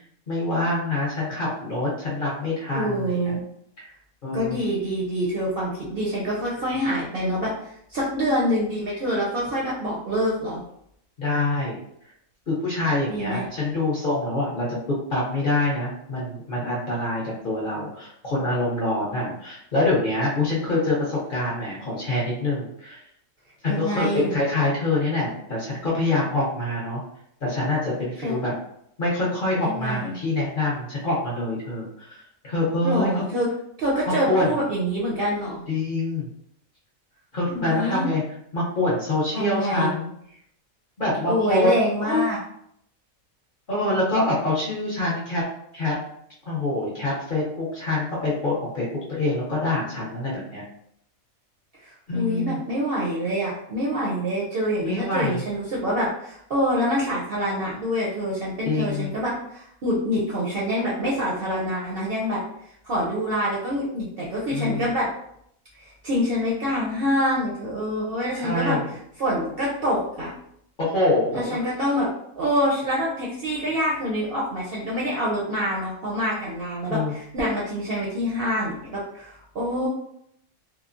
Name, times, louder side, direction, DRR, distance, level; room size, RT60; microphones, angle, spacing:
voice 1, 0.3-3.3 3.8-3.9 4.2-4.6 11.2-11.8 12.5-14.8 15.1-23.0 23.6-27.0 27.4-28.5 29.0-33.2 34.1-34.5 35.7-36.3 37.3-38.2 38.5-40.1 41.0-42.3 43.7-45.4 45.7-45.9 46.5-50.6 52.1-52.6 54.8-55.4 58.6-59.1 64.5-64.9 68.4-68.8 70.8-71.6 76.9-77.1, left 2 dB, 50° left, -6 dB, 0.6 m, -25 dB
voice 2, 2.7-3.4 4.3-7.5 7.9-10.6 13.1-13.5 23.7-24.3 28.2-28.4 29.6-30.2 32.8-33.5 33.8-35.6 37.5-38.1 39.3-39.9 41.3-42.4 51.8-62.4 62.8-65.1 66.0-68.8 69.2-70.3 71.3-72.1 72.4-79.9, equal, 60° right, -5 dB, 0.6 m, -26 dB
3.0 x 2.0 x 2.4 m, 0.73 s
omnidirectional pair, 1.5 m